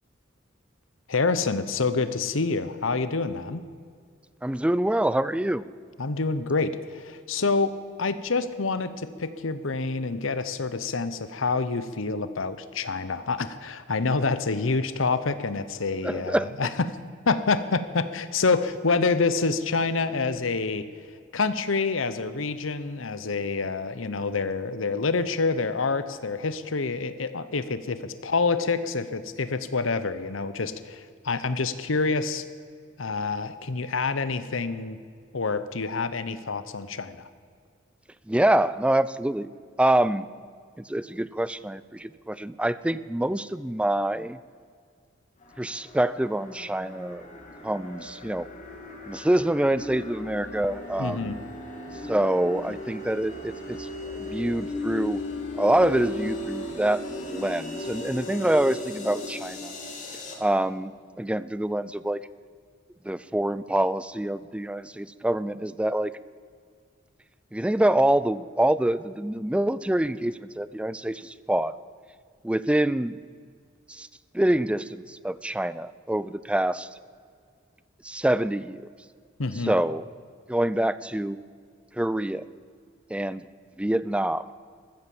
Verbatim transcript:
Harrison, it's so good to see you. How are you doing, man? I'm doing well. How are you? I'm doing great. So, I just wanted to pick your brain and get a sort of sense of how you feel about China. I know that's a huge topic and it's a. Uh... so, whether this is China as a country, as a region, as a uh, you know their their literature, their arts, their history, it, it, if it's if it's politics, if it's if it's whatever, you know, just I, I'm just curious. Uh, can you add anything, or do you have any thoughts on China? Yeah, no, absolutely. Um, it's it's a good question. I appreciate the question. I think most of my perspective on China comes, you know, I'm a citizen of the United States of America. Um, Hmm. so I think that it, it's it's viewed through a lot of it is viewed through that lens. And and the thing that I always think about China, um, again through the lens of like the foreign policy of the United States government, is that like if you think about all the all the, the, the military engagements that the United States has fought within spitting distance of China over the past seventy years. Hmm. So going back to Korea and Vietnam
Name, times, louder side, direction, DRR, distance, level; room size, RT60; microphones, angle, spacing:
voice 1, 1.1-3.6 6.0-7.7 8.0-17.0 17.2-20.8 21.3-32.4 33.0-35.0 35.3-37.3 51.0-51.4 79.4-79.7, left 4 dB, 80° left, 13 dB, 0.9 m, -27 dB
voice 2, 4.4-5.6 16.0-16.6 38.3-39.5 39.8-40.3 40.8-44.4 45.6-47.2 47.6-48.5 49.1-51.4 52.1-55.2 55.6-59.7 60.4-62.3 63.0-66.1 67.5-71.7 72.4-73.2 73.9-74.1 74.3-76.9 78.0-78.9 79.6-80.0 80.5-81.4 81.9-82.4 83.1-83.5 83.8-84.5, right 1 dB, 5° right, 16 dB, 0.4 m, -26 dB
sound 1, 45.4-60.3, left 2 dB, 40° left, 2.8 m, -37 dB
14.5 x 13.5 x 7.2 m, 2.1 s
head